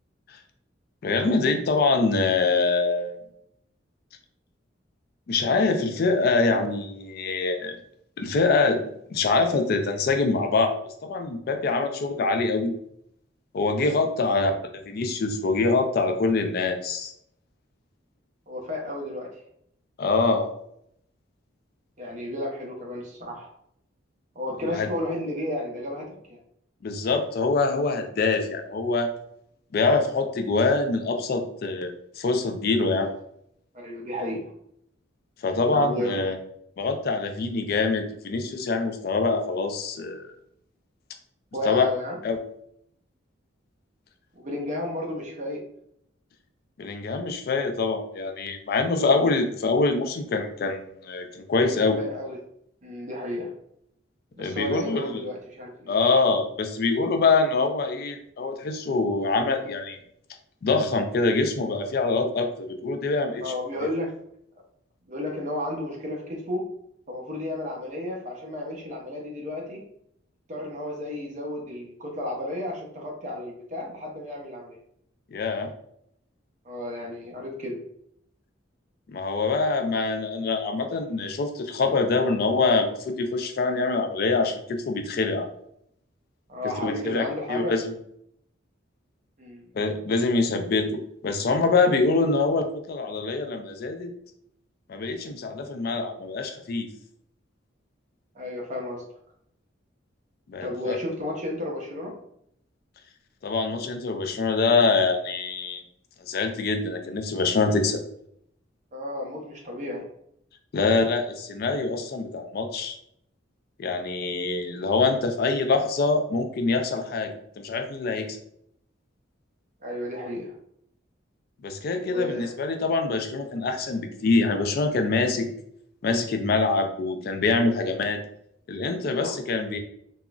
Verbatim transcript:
ريال مدريد طبعا آه، مش عارف الفرقة يعني، الفرقة مش عارفة تنسجم مع بعض. بس طبعا مبابي عمل شغل عالي قوي. هو جه غطى على فينيسيوس وجه غطى على كل الناس. هو فايق قوي دلوقتي. اه. يعني بيلعب حلو كمان الصراحه. هو الكلاسيكو هو وهد... الوحيد اللي جه، يعني ده جاب هاتريك يعني. بالظبط، هو هو هداف يعني. هو بيعرف يحط جوان من ابسط آه، فرصة تجيله يعني. ايوه دي حقيقه. طب فطبعا و... آه، مغطى على فيني جامد. فينيسيوس يعني مستواه بقى خلاص، آه، مستواه وقع قوي ها. قوي. وبلينجهام برضو مش فايق. بلينجهام مش فايق طبعا يعني، مع انه في اول في اول الموسم كان كان كان كويس كان قوي. فايق قوي. أمم، دي حقيقه. بس هو بيقولوا باين باظ ال- دلوقتي، مش عارف ليه. اه بس بيقولوا بقى ان هو ايه، هو تحسه عمل يعني، ضخم كده جسمه بقى فيه عضلات اكتر. بتقولوا دي بقى ما بقتش اه بيقول كويسه. لك بيقول لك ان هو عنده مشكله في كتفه، فالمفروض يعمل عمليه، فعشان ما يعملش العمليه دي دلوقتي اضطر ان هو زي يزود الكتله العضليه عشان تغطي على البتاع لحد ما يعمل العمليه. يا اه يعني قريت كده. ما هو بقى، ما انا أنا عامه شفت الخبر ده، وان هو المفروض يخش فعلا يعمل عمليه عشان كتفه بيتخلع. اه كتفه ح- بيتخلع عنده كتير، حاجه. ولازم مم. لازم يثبته. بس هما بقى بيقولوا ان هو الكتله العضليه لما زادت ما بقتش مساعداه في الملعب، ما بقاش خفيف. ايوه فاهم قصدك. طب بقت خ... وشفت ماتش انتر وبرشلونه؟ طبعا ماتش انتر وبرشلونه ده يعني زعلت جدا. انا كان نفسي برشلونه تكسب. اه موت مش طبيعي. لا لا، السيناريو اصلا بتاع الماتش يعني، اللي هو انت في اي لحظه ممكن يحصل حاجه، انت مش عارف مين اللي هيكسب. ايوه دي حقيقه. بس كده كده و بالنسبه لي طبعا برشلونه كان احسن بكتير يعني. برشلونه كان ماسك ماسك الملعب وكان بيعمل هجمات. الانتر بس كان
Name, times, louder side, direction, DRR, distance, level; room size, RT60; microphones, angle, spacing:
voice 1, 1.0-3.2 5.3-7.8 8.2-8.8 9.1-10.7 11.0-12.7 13.5-14.5 14.9-17.1 20.0-20.5 24.6-24.9 26.8-29.1 29.7-33.1 35.4-36.4 36.8-40.3 41.6-41.8 42.2-42.4 46.8-52.0 54.4-55.2 55.9-60.0 60.6-63.5 75.3-75.7 79.1-85.5 86.8-87.2 87.5-87.9 89.8-94.1 94.9-96.9 100.5-101.0 103.4-105.8 106.2-108.0 110.7-113.0 113.8-117.3 117.6-118.3 121.6-125.5 126.0-128.2 128.7-129.8, left 3 dB, 50° left, 6 dB, 0.3 m, -24 dB
voice 2, 14.2-14.5 18.5-19.3 22.0-23.5 24.4-26.4 33.7-34.5 35.7-36.2 41.5-42.2 44.3-45.6 51.7-52.4 52.8-53.5 54.3-55.9 63.4-64.1 65.1-66.6 67.1-69.8 70.5-74.8 76.6-77.8 86.5-87.7 89.4-89.7 98.3-99.0 100.6-102.1 108.9-110.1 119.8-120.5 122.0-122.5 129.2-129.3, left 1 dB, 40° right, 0 dB, 0.6 m, -32 dB
3.6 x 2.0 x 2.3 m, 0.72 s
head